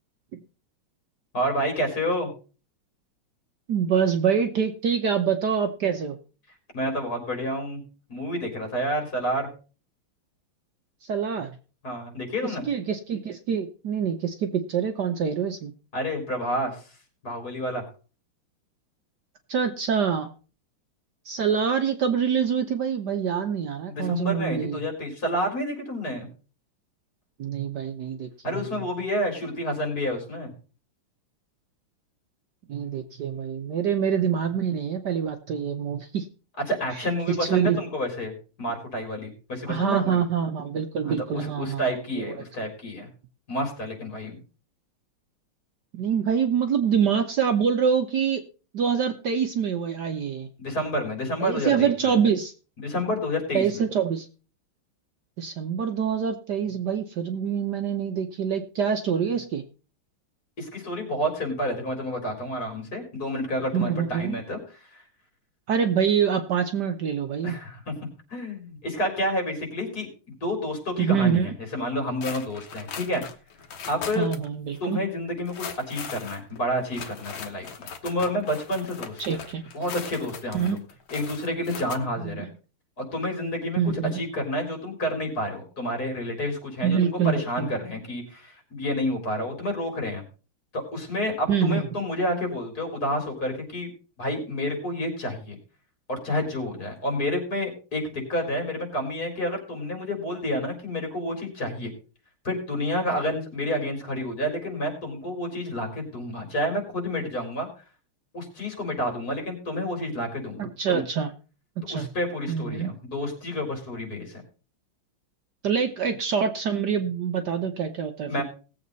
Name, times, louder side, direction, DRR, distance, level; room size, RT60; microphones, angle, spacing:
voice 1, 1.3-2.3 6.7-7.8 8.1-9.5 11.8-12.6 15.9-16.9 17.2-17.8 23.8-26.3 28.4-30.5 36.7-40.2 41.1-43.1 43.5-44.4 50.6-52.1 52.8-53.6 60.6-64.6 64.9-65.0 67.4-67.9 68.3-70.1 70.4-73.2 73.9-74.3 74.8-79.4 79.7-80.8 81.1-82.5 83.0-90.2 90.7-93.9 94.2-95.6 96.1-101.9 102.4-107.7 108.3-111.0 111.9-114.4 118.3-118.4, equal, 45° left, 2 dB, 4.6 m, -29 dB
voice 2, 3.7-6.2 11.0-11.6 12.4-15.7 19.5-20.3 21.2-24.8 27.4-28.3 28.6-28.8 32.7-36.3 37.3-37.8 39.7-41.9 42.2-42.3 45.9-48.4 48.7-50.5 51.4-52.5 53.5-54.3 55.4-59.6 63.7-64.3 65.7-67.6 71.0-71.5 74.2-75.0 79.2-79.7 80.5-80.8 82.2-82.4 83.8-84.2 86.8-87.7 91.5-91.9 110.6-111.3 111.8-112.1 112.5-112.9 115.6-118.4, right 7 dB, 60° right, 7 dB, 1.3 m, -25 dB
sound 1, 72.2-74.5 74.7-74.9 75.4-82.0, left 6 dB, 75° left, 2.0 m, -39 dB
18.5 x 7.8 x 4.0 m, 0.36 s
omnidirectional pair, 2.3 m